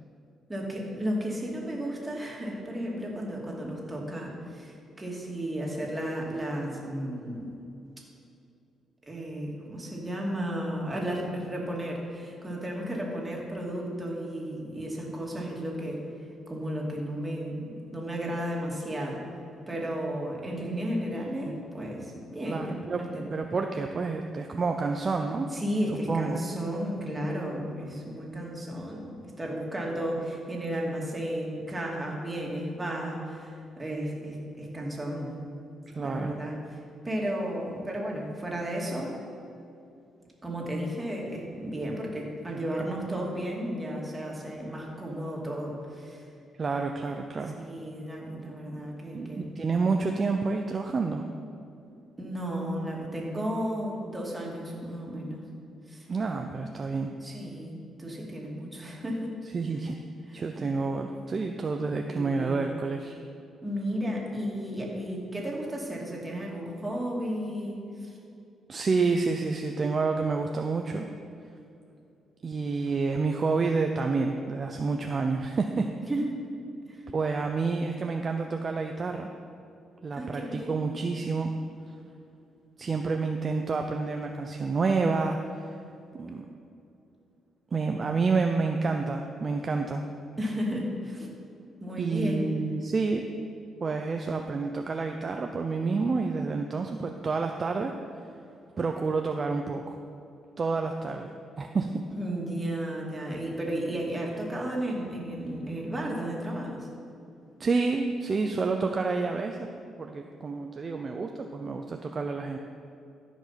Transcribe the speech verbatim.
Lo que lo que sí no me gusta es, por ejemplo, cuando cuando nos toca que si hacer la las, mm, eh, ¿cómo se llama? Ah, las reponer, cuando tenemos que reponer productos y y esas cosas es lo que como lo que no me no me agrada demasiado, pero en líneas generales, pues bien, Claro, pero, aparte pero ¿por qué? Pues es como cansón, ¿no? sí, es que es Supongo. cansón, claro, es muy cansón estar buscando en el almacén cajas, vienes, vas, es es es cansón, la Claro. verdad. Pero pero bueno, fuera de eso, como te dije, eh, bien, porque al llevarnos todos bien ya se hace más cómodo todo. Claro, claro, claro. Sí, la la verdad que ¿Y que tienes mucho tiempo ahí trabajando? no, la tengo dos años más o menos. No, pero está bien. Sí, tú sí tienes mucho. Sí, yo tengo, sí, todo desde que me gradué del colegio. Mira, ¿y y qué te gusta hacer? O sea, ¿tienes algún hobby? Sí, sí, sí, sí, tengo algo que me gusta mucho y es mi hobby de, también, desde hace muchos años. Pues a mí es que me encanta tocar la guitarra, la Ay, qué practico bien. muchísimo, siempre me intento aprender una canción nueva, me- a mí me, me encanta, me encanta. Muy bien. Y sí, pues eso, aprendí a tocar la guitarra por mí mismo y desde entonces, pues todas las tardes procuro tocar un poco, todas las tardes. Mm, ya, ya. Y, pero, ¿y, y has tocado en el, en el, en el bar donde trabajas? Sí, sí, suelo tocar ahí a veces, porque como te digo, me gusta, pues me gusta tocarle a la gente.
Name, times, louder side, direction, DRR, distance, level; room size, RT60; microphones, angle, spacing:
voice 1, 0.5-7.5 9.1-16.0 16.5-19.2 19.7-23.3 25.5-35.4 36.0-39.1 40.4-46.2 47.6-49.5 52.2-55.4 55.9-56.1 57.2-59.3 60.3-60.8 62.1-62.7 63.6-68.2 76.1-76.4 76.9-77.0 80.2-80.8 90.4-91.3 91.8-92.5 102.1-106.9, equal, 20° right, -2 dB, 2.4 m, -33 dB
voice 2, 22.4-23.0 23.3-25.5 26.1-26.4 27.9-28.0 35.9-36.4 46.6-47.6 49.1-51.3 56.1-57.1 59.5-59.9 60.3-63.2 68.7-71.1 72.4-75.9 77.1-79.3 80.0-81.5 82.8-85.4 85.6-85.8 86.2-86.4 87.7-90.0 92.0-93.2 93.8-98.3 98.8-100.0 100.6-101.9 107.6-109.7 110.0-112.6, right 4 dB, 40° right, 4 dB, 0.6 m, -29 dB
14.0 x 5.2 x 5.8 m, 2.6 s
cardioid pair, 90°, 0 cm